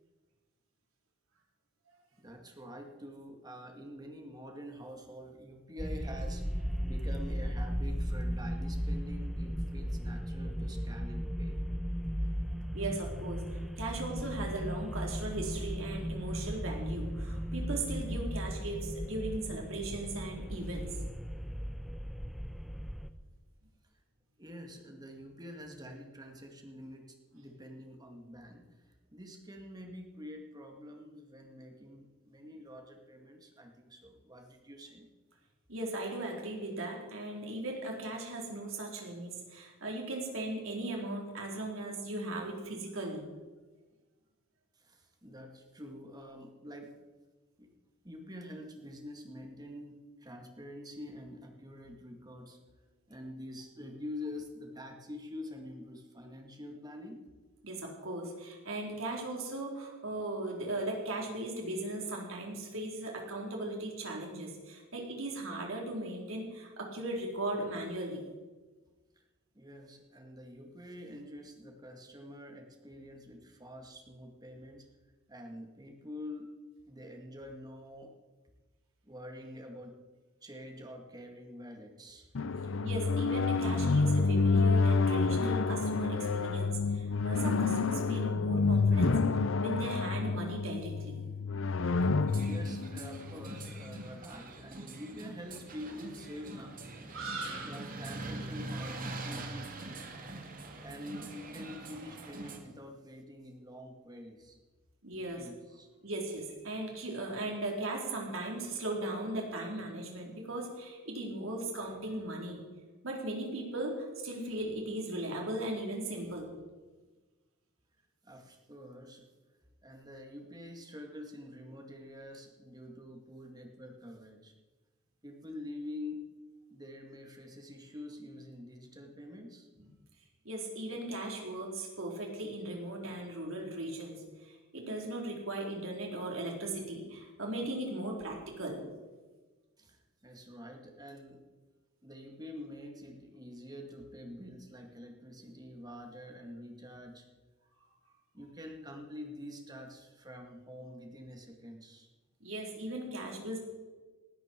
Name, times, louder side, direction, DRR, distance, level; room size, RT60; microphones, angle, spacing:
voice 1, 2.2-11.6 24.4-28.7 29.1-35.1 44.8-47.2 47.6-47.7 48.0-52.6 53.1-57.3 69.5-74.9 75.3-76.5 76.9-78.1 79.0-80.0 80.4-82.3 92.1-96.8 97.5-100.0 100.8-104.6 105.4-105.9 118.2-119.3 119.8-124.5 125.2-126.3 126.7-129.7 139.8-141.5 142.0-147.3 148.3-152.1, left 1 dB, 20° right, 3 dB, 2.1 m, -47 dB
sound 1, 5.8-23.1, equal, ahead, 0.7 m, -36 dB
voice 2, 12.7-20.9 35.7-43.3 57.6-68.2 82.8-89.2 89.6-91.2 97.1-97.8 105.0-105.5 106.0-112.6 113.0-116.5 130.4-138.9 152.4-153.6, right 1 dB, 70° right, 0 dB, 4.1 m, -38 dB
sound 2, 82.3-94.0, left 4 dB, 65° left, 0.6 m, -29 dB
sound 3, 92.3-102.6, right 2 dB, 40° right, 2.0 m, -43 dB
19.0 x 13.0 x 4.6 m, 1.3 s
head